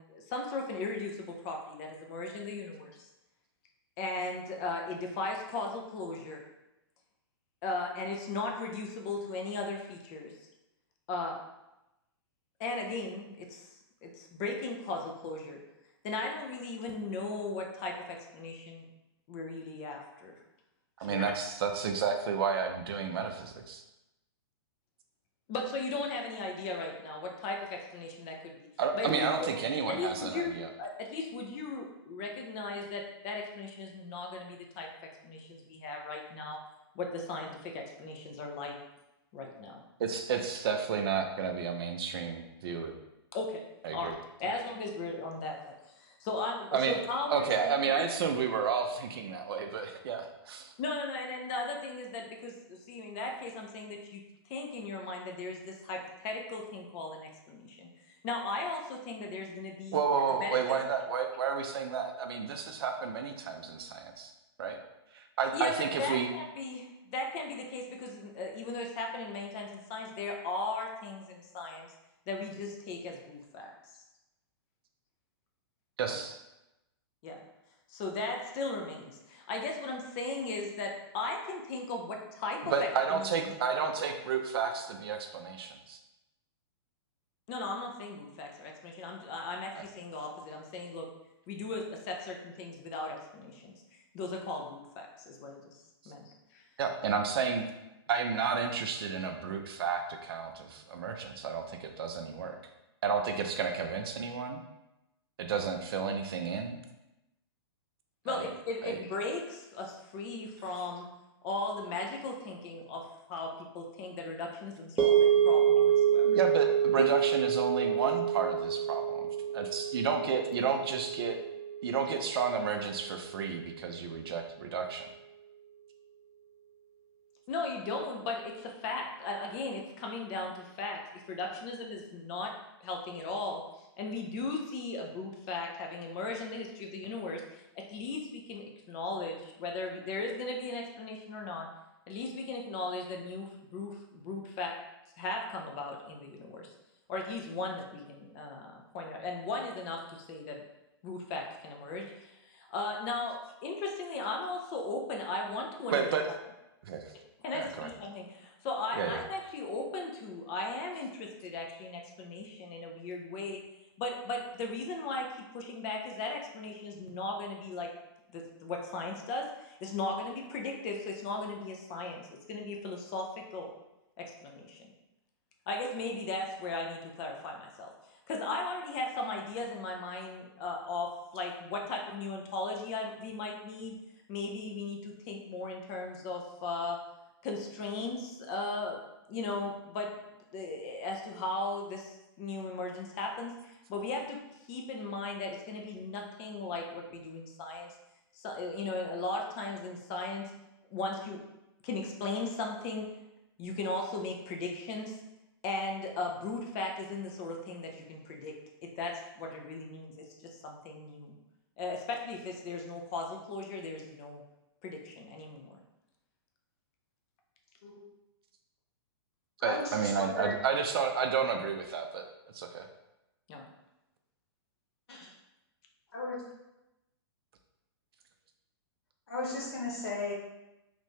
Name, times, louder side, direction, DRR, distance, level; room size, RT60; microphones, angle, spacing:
voice 1, 0.0-3.1 4.0-6.4 7.6-10.3 11.1-11.4 12.6-15.6 16.0-18.8 19.3-20.3 21.0-21.3 25.5-28.6 28.9-29.5 29.9-34.9 35.2-36.6 36.9-38.8 39.3-39.8 43.3-43.6 43.9-44.1 44.4-47.5 47.9-48.1 50.8-54.2 54.5-57.9 58.2-60.0 60.3-60.8 65.5-71.9 72.3-73.7 76.1-76.2 77.2-77.4 77.9-82.7 83.1-83.9 87.5-91.1 91.5-95.6 96.1-96.6 108.2-111.1 111.4-116.4 117.0-117.1 127.5-132.5 132.8-141.7 142.1-144.8 145.2-146.7 147.1-150.6 151.0-156.3 157.4-163.6 164.0-167.9 168.3-173.7 174.2-174.8 175.7-184.0 184.3-187.0 187.4-189.0 189.3-194.4 194.7-197.9 198.3-200.5 200.9-201.4 201.8-203.1 203.6-205.2 205.6-211.4 211.8-214.4 214.8-215.8 223.5-223.7, left 3 dB, 40° left, 2 dB, 0.6 m, -37 dB
voice 2, 21.0-23.8 28.8-30.7 40.0-42.9 43.8-44.1 44.4-44.5 46.7-47.0 47.3-50.7 59.9-64.3 64.6-64.8 65.1-66.3 76.0-76.4 82.6-86.0 89.7-89.8 96.8-97.6 98.1-102.6 103.0-104.6 105.4-106.8 108.3-108.5 108.8-109.0 116.2-119.2 119.5-121.4 121.8-125.1 155.9-156.3 156.8-157.1 157.5-157.9 158.9-159.2 219.6-222.9, right 6 dB, 65° right, 5 dB, 0.5 m, -31 dB
sound 1, 115.0-123.3, right 9 dB, 10° right, 0.6 m, -27 dB
voice 3, 219.6-220.5 225.1-225.3 226.1-226.4 229.3-230.3, left 2 dB, 70° left, -4 dB, 1.3 m, -35 dB
3.2 x 2.5 x 3.4 m, 0.93 s
hypercardioid pair, 115°, 14 cm